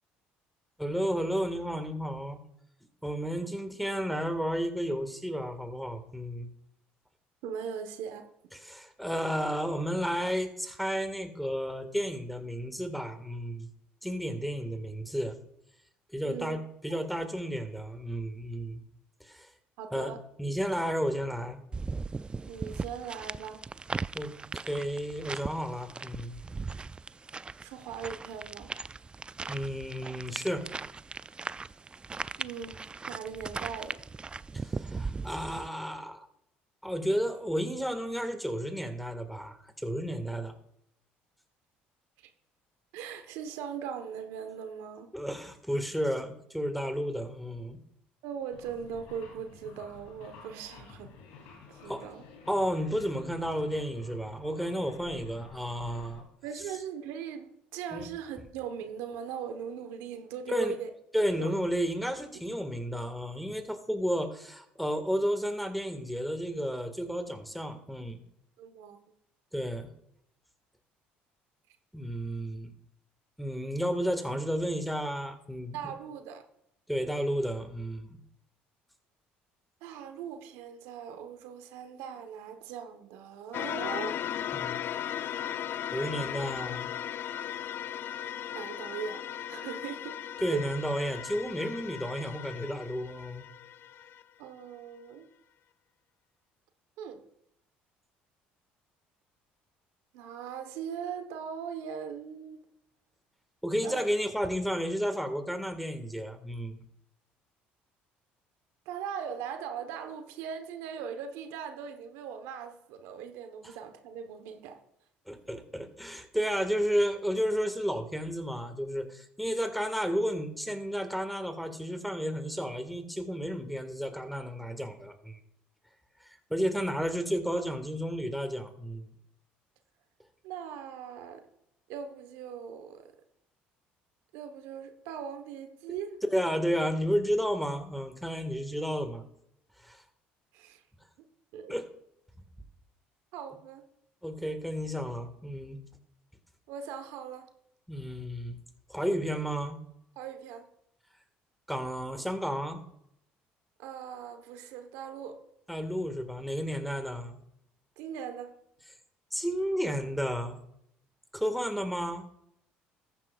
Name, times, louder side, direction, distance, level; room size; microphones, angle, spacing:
voice 1, 0.8-2.4 3.0-6.5 8.5-13.7 14.0-15.4 16.1-18.8 19.2-19.5 19.9-20.1 20.4-21.6 24.1-26.4 29.5-30.6 34.5-36.3 36.8-40.5 45.1-47.8 51.8-52.0 52.5-56.3 57.9-58.1 60.5-60.7 61.1-68.2 69.5-69.9 71.9-72.7 73.4-75.8 76.9-78.2 84.5-84.8 85.9-86.9 90.4-93.5 103.6-106.8 115.3-125.4 126.5-129.1 136.3-139.2 139.8-140.0 141.7-141.8 144.2-145.8 147.9-148.6 148.9-149.8 151.7-152.8 155.7-157.4 159.3-160.6 161.3-162.2, equal, ahead, 1.7 m, -32 dB
voice 2, 7.4-8.2 16.2-16.6 19.8-20.2 22.5-23.6 27.6-28.7 32.4-34.0 42.9-45.1 48.2-51.2 51.7-52.2 56.4-60.9 61.4-61.5 62.3-62.4 68.6-69.0 75.7-76.4 79.8-84.2 88.5-90.2 90.5-90.7 94.4-95.3 97.0-97.2 100.1-102.6 103.8-104.0 108.8-114.8 130.4-131.4 131.9-133.1 134.3-136.2 140.5-140.8 141.5-141.7 143.3-143.8 146.7-147.5 150.2-150.7 153.8-155.4 158.0-158.5, right 7 dB, 80° right, 1.1 m, -39 dB
sound 1, 21.7-35.7, right 4 dB, 20° right, 0.3 m, -39 dB
sound 2, 48.5-56.2, left 5 dB, 85° left, 2.9 m, -51 dB
sound 3, 83.5-94.2, left 10 dB, 55° left, 0.4 m, -37 dB
14.0 x 10.5 x 2.4 m
supercardioid pair, 75°, 5 cm